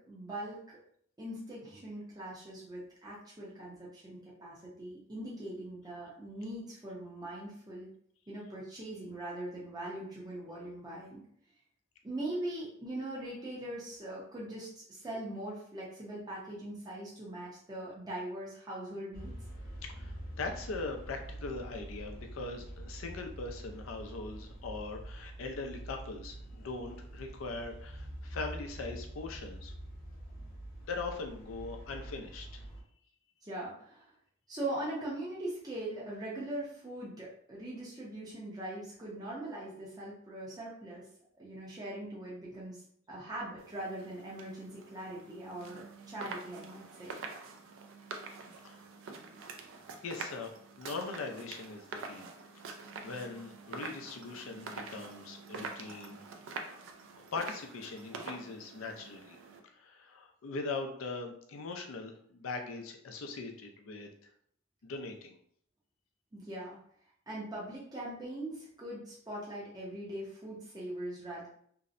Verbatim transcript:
Bulk instinction clashes with actual consumption capacity, indicating the needs for mindful, you know, purchasing rather than value-driven volume buying. Maybe, you know, retailers uh, could just sell more flexible packaging size to match the diverse household needs. That's a practical idea because single person households or elderly couples don't require family sized portions that often go unfinished. Yeah. So, on a community scale, a regular food redistribution drives could normalize the self- uh, surplus. You know, sharing to it becomes a habit rather than emergency clarity or charity, I might say. Yes, uh, normalization is the key. When redistribution becomes routine, participation increases naturally without the emotional baggage associated with donating. Yeah. And public campaigns could spotlight everyday food savers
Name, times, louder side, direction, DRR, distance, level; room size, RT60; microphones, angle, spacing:
voice 1, 0.1-0.6 1.2-7.9 8.3-11.2 12.0-19.3 33.4-34.1 34.5-41.0 41.4-42.8 43.1-47.2 66.3-66.8 67.3-71.5, right 1 dB, 20° right, -6 dB, 0.6 m, -41 dB
sound 1, 19.1-32.8, right 1 dB, 50° left, 0.8 m, -46 dB
voice 2, 19.8-29.7 30.8-32.6 48.6-48.8 50.0-50.5 50.8-52.2 52.7-52.8 53.0-56.2 57.3-59.4 59.7-64.1 64.8-65.4, left 3 dB, 90° left, 4 dB, 0.4 m, -41 dB
sound 2, 43.6-59.6, right 4 dB, 70° right, 0.3 m, -46 dB
2.6 x 2.0 x 2.5 m, 0.63 s
head